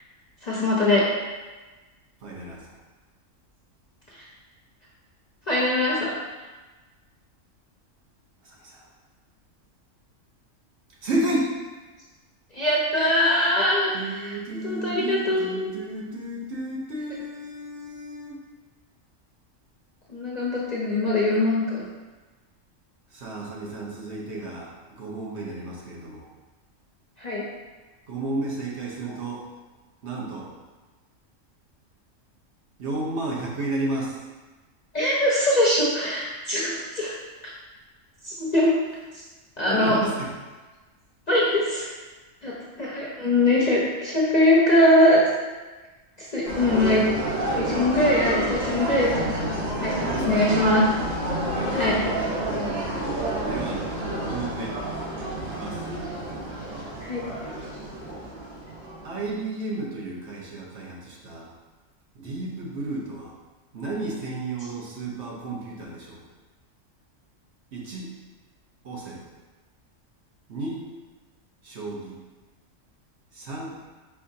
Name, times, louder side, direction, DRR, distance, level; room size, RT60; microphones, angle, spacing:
voice 1, 0.4-1.0 5.5-6.1 12.5-14.4 14.6-15.6 20.1-21.8 27.2-27.4 34.9-37.1 38.2-38.7 39.1-39.2 39.6-40.0 41.3-41.8 42.4-42.5 42.8-45.2 46.2-47.1 47.6-49.5 49.8-49.9 50.2-50.9 51.7-52.0 57.0-57.2, left 1 dB, 40° left, -6 dB, 0.6 m, -22 dB
voice 2, 2.2-2.8 8.4-8.8 11.0-11.5 13.9-18.4 23.1-24.7 25.0-26.3 28.1-29.4 30.0-30.5 32.8-34.2 39.7-40.4 50.0-50.4 51.4-52.0 53.5-53.8 54.2-54.8 55.4-55.8 59.0-61.5 62.1-63.3 63.7-66.2 67.7-68.1 68.8-69.2 70.5-70.8 71.6-72.2 73.3-73.7, right 2 dB, 60° right, -4 dB, 1.1 m, -32 dB
sound 1, 46.4-59.3, right 1 dB, 75° right, 1.8 m, -29 dB
4.8 x 4.2 x 2.6 m, 1.2 s
omnidirectional pair, 1.4 m